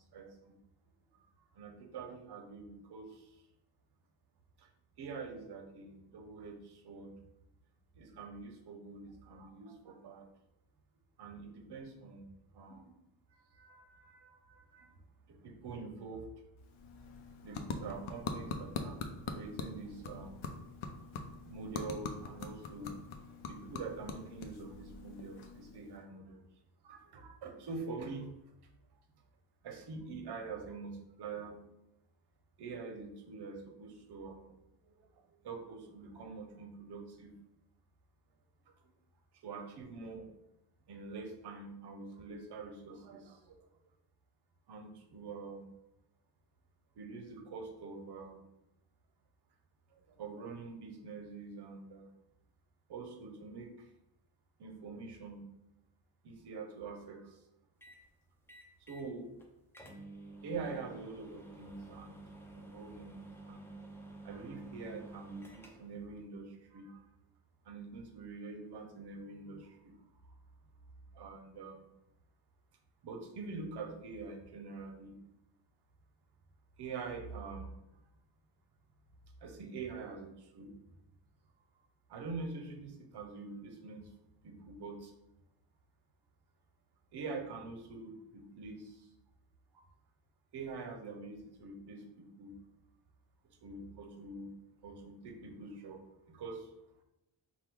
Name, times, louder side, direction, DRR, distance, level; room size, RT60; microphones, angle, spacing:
voice 1, 0.1-0.5 1.5-3.3 4.6-4.7 5.0-7.1 8.0-10.3 11.2-12.9 13.5-14.9 15.3-16.3 17.4-19.0 19.2-20.3 21.4-23.0 23.5-26.4 26.8-28.3 29.6-31.6 32.6-34.6 34.9-35.0 35.4-37.3 39.4-40.3 40.9-43.6 44.7-45.7 47.0-48.5 49.9-52.1 52.9-53.8 54.6-55.4 56.2-57.4 58.9-59.3 60.4-62.2 62.6-63.7 64.2-67.0 67.7-70.0 71.1-71.9 73.0-75.2 76.8-77.7 79.4-80.7 82.1-84.1 84.4-85.1 87.1-89.0 89.7-89.8 90.5-92.6 93.6-94.5 94.8-96.7, right 4 dB, 55° right, 4 dB, 0.7 m, -45 dB
sound 1, 16.6-26.0, left 4 dB, 75° left, 0.6 m, -43 dB
sound 2, 57.8-58.0 58.5-59.1 59.4-59.5 59.7-66.0, right 2 dB, 5° left, 0.3 m, -51 dB
4.4 x 2.2 x 3.5 m, 0.87 s
wide cardioid pair, 135°, 49 cm